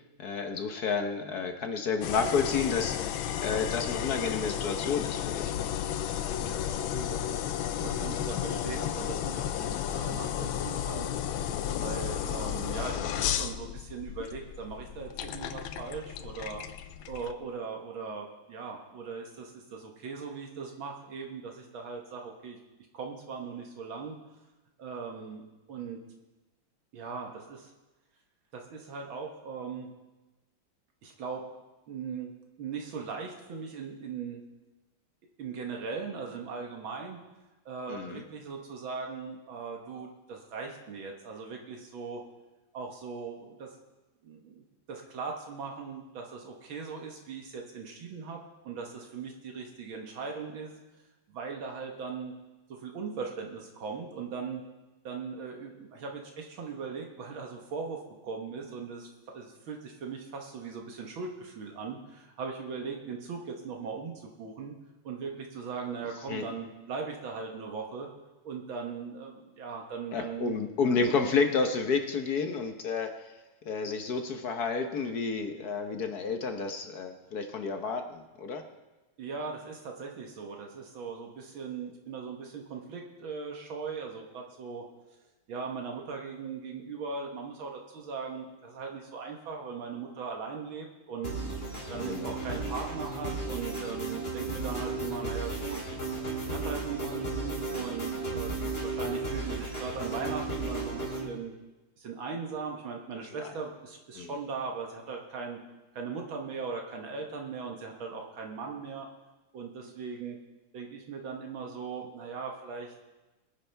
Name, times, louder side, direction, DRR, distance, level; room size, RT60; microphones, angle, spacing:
voice 1, 0.2-5.5 37.9-38.2 66.3-66.5 70.1-73.1 73.6-78.6 91.9-92.3 104.1-104.3, left 5 dB, 55° left, 6 dB, 1.4 m, -30 dB
sound 1, 2.0-17.3, left 10 dB, 75° left, 1.4 m, -33 dB
voice 2, 6.4-11.1 11.8-16.6 17.1-22.6 22.9-24.2 24.8-25.4 25.7-26.0 26.9-27.7 28.5-29.9 31.0-31.4 31.9-32.3 32.6-34.4 35.4-37.2 37.7-42.2 42.7-43.7 44.2-44.6 44.9-48.4 48.7-50.7 51.3-52.3 52.7-54.6 55.0-58.0 58.2-64.7 65.0-68.1 68.4-70.6 79.2-84.8 85.5-91.3 91.9-95.8 96.5-101.5 102.0-105.6 105.9-109.1 109.5-110.4 110.7-112.9, right 5 dB, 75° right, 1 dB, 2.1 m, -39 dB
sound 2, 91.2-101.3, right 3 dB, 30° left, 2.9 m, -34 dB
23.0 x 9.9 x 3.4 m, 1.1 s
omnidirectional pair, 2.3 m